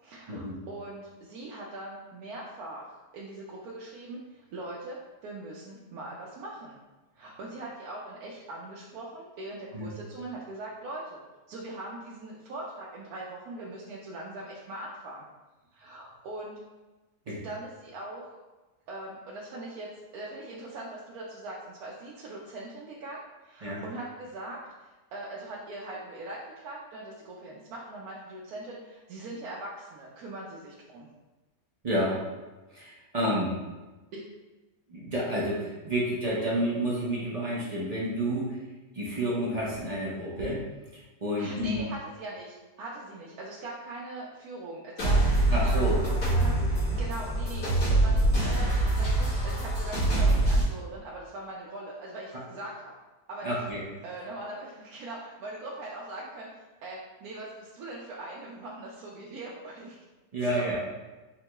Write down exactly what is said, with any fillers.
Mhm. Und sie hat dann mehrfach in diese Gruppe geschrieben: „Leute, wir müssen mal was machen.“ Und sie hat die auch in echt angesprochen während der Ja. Kurssitzungen und hat gesagt: „Leute, so, wir haben diesen Vortrag in drei Wochen, wir müssen jetzt so langsam echt mal anfangen.“ Und Ja. dann ist sie auch ähm, und das fand ich jetzt äh, finde ich interessant, was du dazu sagst. Und zwar ist sie zur Dozentin gegangen Ja. und hat gesagt äh, also hat ihr halt über ihr Leid geklagt, ne, dass die Gruppe ja nichts macht. Und dann meinte die Dozentin: „Sie sind ja Erwachsene, kümmern Sie sich drum.“ Ja. Ähm Da also, wirklich, da damit muss ich mit übereinstimmen. Wenn du die Führung hast in einer Gruppe und Ne, ne, du hatte sie ja nicht. Hatte sie nicht. Also, es gab keine Führung. Es gab ach sie hatte so. genau, ne, ne, das das war nicht ne, das wusste also, ich habe gesagt, ich bin auch nicht die Anführerin, aber das war meine Rolle, also, weil ich das Ah, gesagt habe. Aber nicht okay. äh, normalerweise genau, meine Gruppe hätte auch sagen können: „Äh, ne, was bist du denn für eine? Wir machen das so, wie wir wollen.“ Ja, So. ja.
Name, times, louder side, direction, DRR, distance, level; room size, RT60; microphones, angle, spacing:
voice 1, 0.0-2.9 3.1-5.0 5.2-6.8 7.2-11.2 11.5-15.2 15.7-16.6 17.3-18.4 18.9-19.9 20.1-24.6 25.1-31.1 34.1-34.2 41.4-46.0 46.4-46.6 46.9-52.9 53.3-53.5 54.0-60.0 60.4-60.8, right 2 dB, 80° right, -5 dB, 1.1 m, -41 dB
voice 2, 31.8-32.2 32.7-33.5 34.9-38.6 38.9-40.6 40.9-41.8 45.5-46.0 53.4-53.8 60.3-60.8, equal, 65° right, -6 dB, 0.3 m, -30 dB
sound 1, 45.0-50.6, right 2 dB, 90° left, 2.1 m, -24 dB
4.4 x 2.2 x 2.9 m, 1.1 s
omnidirectional pair, 1.5 m